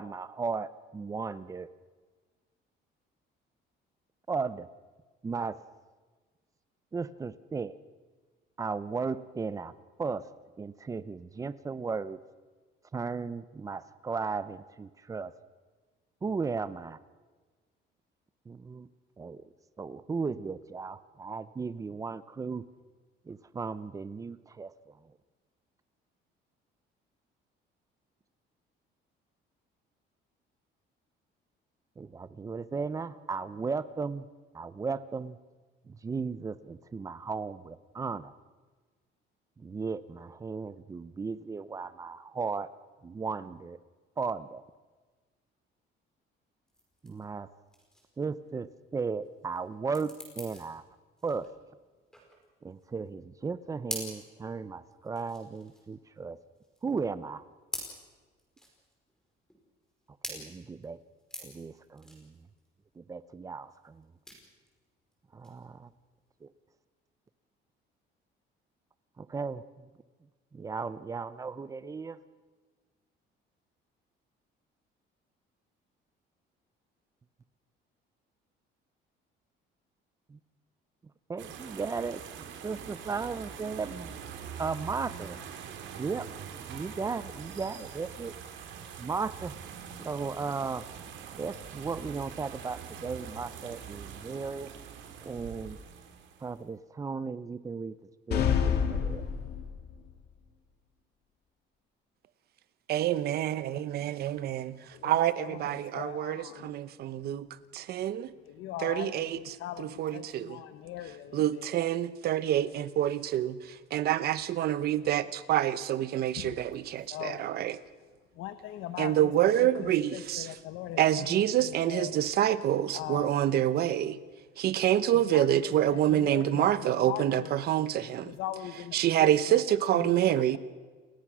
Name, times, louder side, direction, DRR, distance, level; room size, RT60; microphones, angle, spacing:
voice 1, 0.0-1.7 4.3-4.7 5.2-5.6 6.9-7.7 8.6-9.7 10.0-10.2 10.6-12.2 12.9-15.3 16.2-17.0 18.5-18.9 19.2-19.5 19.8-22.6 23.3-24.7 32.0-34.3 34.5-35.4 35.9-38.3 39.6-42.7 43.0-43.8 44.2-44.6 47.0-47.5 48.2-48.7 48.9-50.8 51.2-51.5 52.6-56.4 56.8-57.4 60.3-61.0 61.4-62.3 63.0-64.1 65.3-65.9 66.4-66.5 69.2-69.9 70.5-72.2 80.3-80.4 81.3-82.2 82.6-84.1 84.6-85.4 86.0-86.3 86.7-88.3 89.0-89.5 90.0-90.8 91.4-94.7 95.2-95.8 96.4-97.9 98.3-99.2, right 4 dB, 15° right, 15 dB, 0.7 m, -35 dB
sound 1, 46.7-66.5, equal, 5° left, 5.1 m, -46 dB
sound 2, 81.4-96.6, right 8 dB, 70° right, 3.5 m, -44 dB
sound 3, 98.3-100.0, left 7 dB, 55° left, 2.4 m, -28 dB
voice 2, 102.9-104.8 105.0-107.5 107.7-108.3 108.8-109.4 109.8-110.6 111.3-113.6 113.9-117.8 119.0-120.5 121.0-124.2 124.6-128.3 128.9-130.6, right 12 dB, 50° right, 15 dB, 0.9 m, -27 dB
voice 3, 104.9-106.8 108.4-111.7 116.3-116.6 117.1-117.5 118.4-119.3 119.6-122.2 122.9-123.5 125.1-127.5 128.2-129.6 129.9-130.6, left 12 dB, 90° left, 11 dB, 1.1 m, -40 dB
30.0 x 21.0 x 6.2 m, 1.4 s
cardioid pair, 175°, 20 cm